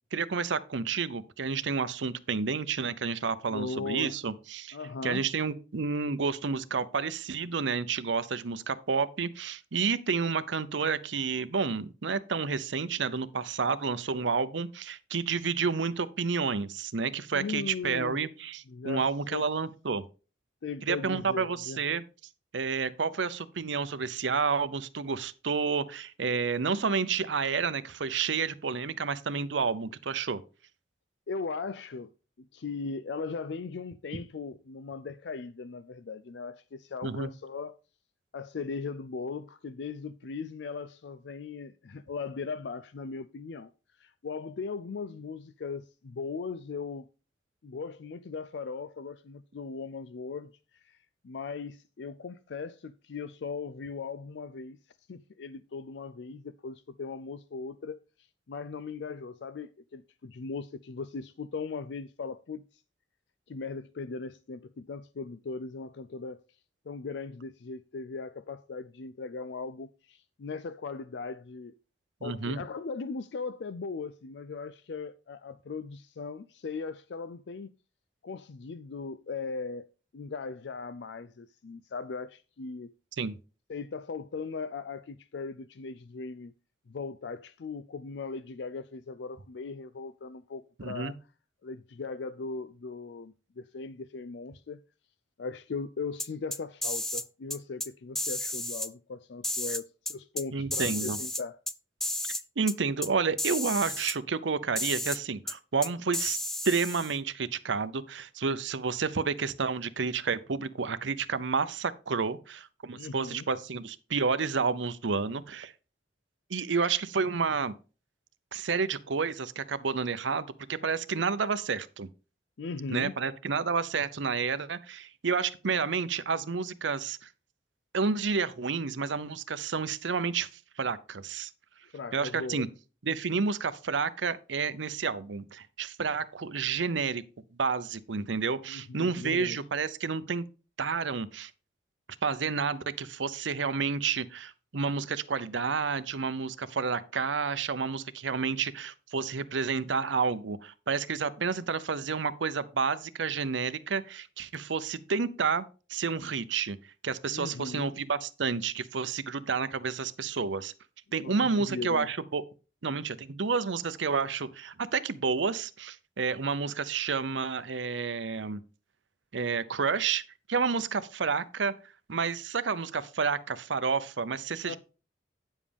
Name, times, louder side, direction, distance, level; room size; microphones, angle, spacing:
voice 1, 0.1-4.8 5.0-20.0 20.8-22.0 22.5-30.4 37.0-37.3 72.2-72.6 83.2-83.3 90.8-91.1 100.5-101.2 102.6-106.4 106.6-115.7 116.5-117.7 118.5-122.1 122.9-127.3 127.9-130.5 130.8-131.5 132.1-132.7 133.1-137.2 137.6-140.4 140.8-141.5 142.2-155.6 155.9-156.8 157.0-160.7 161.1-162.4 162.8-168.6 169.3-170.2 170.5-171.7 172.1-174.8, right 5 dB, 85° right, 0.7 m, -30 dB
voice 2, 3.4-4.2 4.7-5.2 17.3-18.2 18.7-19.5 20.6-21.8 31.3-32.1 32.4-37.8 38.3-43.7 44.0-47.1 47.6-51.0 51.2-54.8 55.1-58.0 58.5-62.8 63.5-66.4 66.9-71.7 72.2-77.7 78.2-79.9 80.1-82.9 83.7-86.5 86.9-91.2 91.6-94.8 95.4-101.6 112.9-113.5 122.6-123.1 131.9-132.7 138.7-139.6 157.3-158.0 161.1-162.1 174.6-174.8, left 4 dB, 70° left, 0.4 m, -38 dB
sound 1, 96.2-97.2 97.5-97.9 98.2-98.9 99.4-100.4 100.7-101.7 102.0-102.4 102.7-102.8 103.0-103.1 103.4-104.1 104.8-105.2 105.5-105.6 105.8-107.1, left 1 dB, ahead, 0.3 m, -32 dB
9.8 x 7.3 x 3.5 m
head